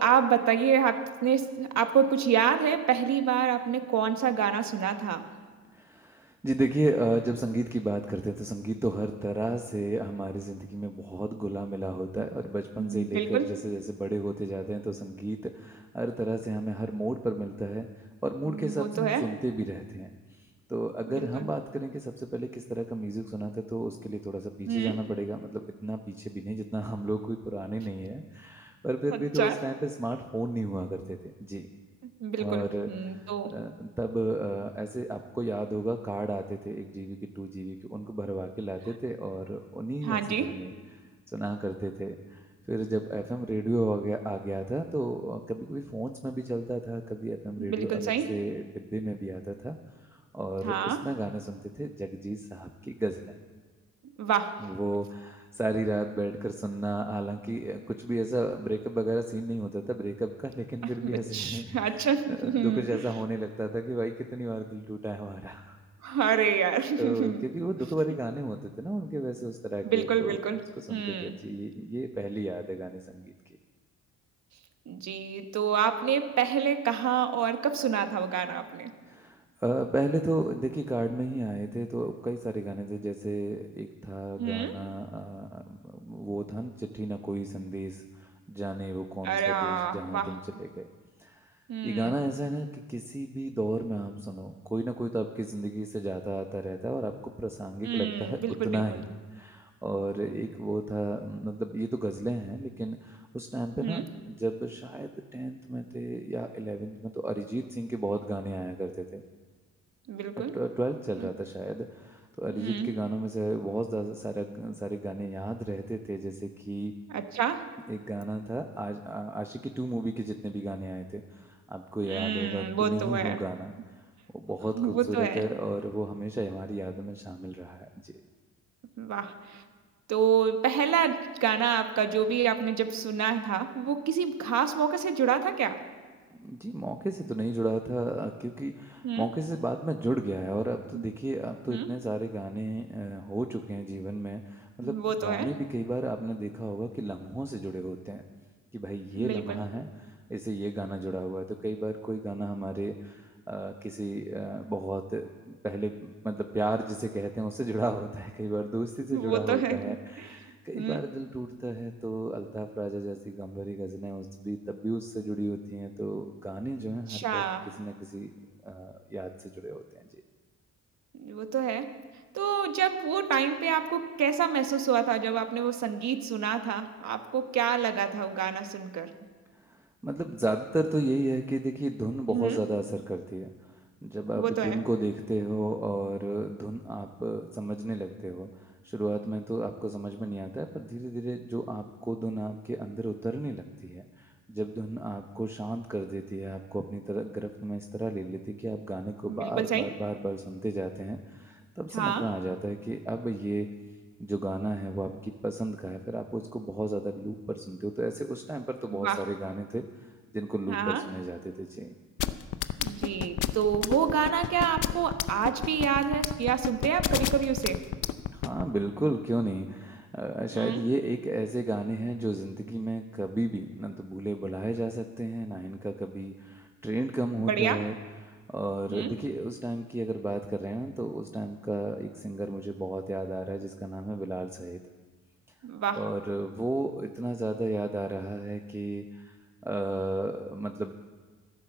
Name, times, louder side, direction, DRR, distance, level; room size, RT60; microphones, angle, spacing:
voice 1, 0.0-5.2 12.8-13.5 18.5-19.2 21.1-21.5 24.7-25.0 29.1-29.6 32.2-33.5 40.0-40.5 47.6-48.3 50.6-51.0 54.2-54.5 61.0-63.0 66.0-67.4 69.8-70.6 70.9-71.3 74.9-78.9 84.4-84.7 89.2-90.3 91.7-92.2 97.8-99.1 103.8-104.0 110.1-110.5 111.2-111.3 112.5-112.9 117.1-117.6 122.1-123.4 124.7-125.4 129.0-129.6 130.1-135.8 139.0-139.3 140.9-141.0 141.7-141.9 144.8-145.5 149.1-149.6 159.1-160.3 160.7-161.0 167.1-167.6 171.2-171.9 172.3-179.1 182.3-182.6 184.4-184.8 199.3-199.9 201.9-202.2 208.9-209.2 210.7-211.0 212.8-217.8 220.5-220.8 227.3-227.8 228.9-229.1 235.6-236.0, right 8 dB, 65° right, 8 dB, 1.4 m, -28 dB
voice 2, 5.7-31.7 32.4-41.0 41.3-49.8 50.0-53.4 54.6-65.8 66.3-66.5 67.0-70.4 70.8-73.3 79.1-90.8 91.2-91.6 91.8-99.0 99.3-109.2 110.4-116.9 117.9-124.0 124.3-128.1 136.4-148.2 148.7-167.4 167.8-168.3 168.6-170.0 179.6-203.7 204.2-211.9 218.3-227.9 228.2-234.8 236.0-240.9, right 2 dB, 10° right, 4 dB, 0.9 m, -33 dB
sound 1, 212.2-218.6, left 14 dB, 85° left, 0.7 m, -28 dB
14.5 x 11.0 x 7.2 m, 1.4 s
cardioid pair, 90°, 30 cm